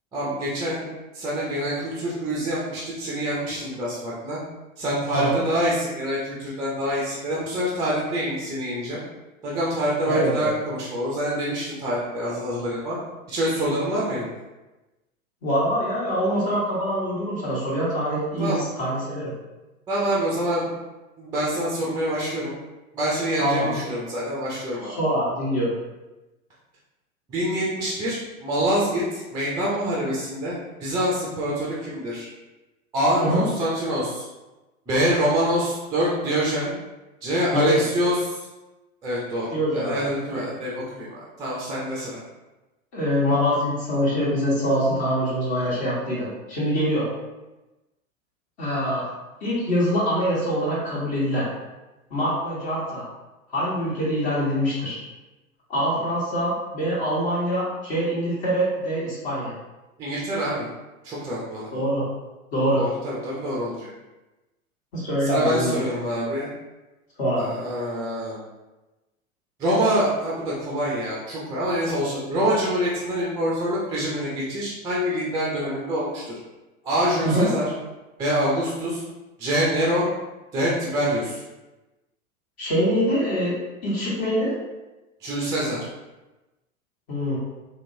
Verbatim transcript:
Tamam, geçen sana genel kültür quizi yapmıştık. Seni yenmiştim biraz farkla. Sen tarihte Tamam. daha iyisin. Genel kültürden daha iyisin. Ben bu sefer tarihte yeni seni yeneceğim. Bakalım tarihte Hadi belki daha bakalım. konuşma olur. Zaten demiştim tarihte biraz hazırlayın falan. Hiç öyle soruların var mıydı? Var var ya. Ben olmasa ben kafadan uydururum sana soruya. Tarih iyi. Tamam. Tarih severim. Tamam abi, o zaman ben sana sormaya başlıyorum. Ben seni yeneceğimi Tamam. düşünüyorum zaten. Başlıyorum abi. Sor abi dinliyorum. bin yetmiş bir Malazgirt Meydan Muharebesi'nde Bizans İmparatoru kimdir? Hı A. hı. Konstantinos, B. Romanos dört Diyojen, C. Diyojen. Alexios. Evet, doğru. Diyojen Yani, abi. yani, yani, okumayayım abi. Tamam, sen de sıra. Ee, Malazgirt Savaşı bize sağ olsun tarih hocamız bayağı şey yaptıydı. Şimdi geliyor. Ee, ilk yazılı anayasa olarak kabul edilen Magna Carta hangi ülkede ilan edilmiştir? A. Fransa, B. Almanya, C. İngiltere, D. İspanya. İngiltere abi. Çok rahat bana. Doğru. Doğru. Doğru, tabii tabii doğru olacak. Söyle Sıra ben abi dinliyorum. soruyorum abi. Sor abi. Aa, Roma, ha, bu da kolay ya. Çok kolay ama neyse olsun. Roma Cumhuriyeti'nden imparatorluk rejimine geçiş hangi lider döneminde olmuştur? A. Hı Jules hı. Caesar, B. Augustus, C. Nero, D. Tiberius. Şey neydi? Ee, ilk şık neydi? Jules Caesar. Hmm.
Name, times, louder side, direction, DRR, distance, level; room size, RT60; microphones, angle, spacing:
voice 1, 0.1-0.9 1.1-4.4 4.8-9.0 9.4-13.0 13.3-14.3 18.4-18.7 19.9-20.7 21.2-22.5 22.9-25.0 27.3-32.3 32.9-34.3 34.9-36.7 37.2-38.4 39.0-42.2 60.0-60.7 61.0-61.7 62.8-63.9 65.2-66.5 67.4-68.4 69.6-76.3 76.8-77.6 78.2-79.0 79.4-80.1 80.5-81.4 85.2-85.8, equal, 10° right, -6 dB, 0.4 m, -26 dB
voice 2, 5.1-5.4 10.0-10.5 15.4-19.3 23.4-23.7 24.8-25.7 33.2-33.4 37.5-37.8 39.5-40.0 40.3-40.4 42.9-47.1 48.6-49.1 49.4-51.5 52.1-53.0 53.5-55.0 55.7-59.5 61.7-62.0 62.5-62.8 64.9-65.8 67.2-67.5 77.2-77.5 82.6-83.6 83.8-84.5 87.1-87.4, equal, 45° left, -7 dB, 1.3 m, -24 dB
3.0 x 2.9 x 2.6 m, 1.1 s
figure-of-eight pair, 100°, 42 cm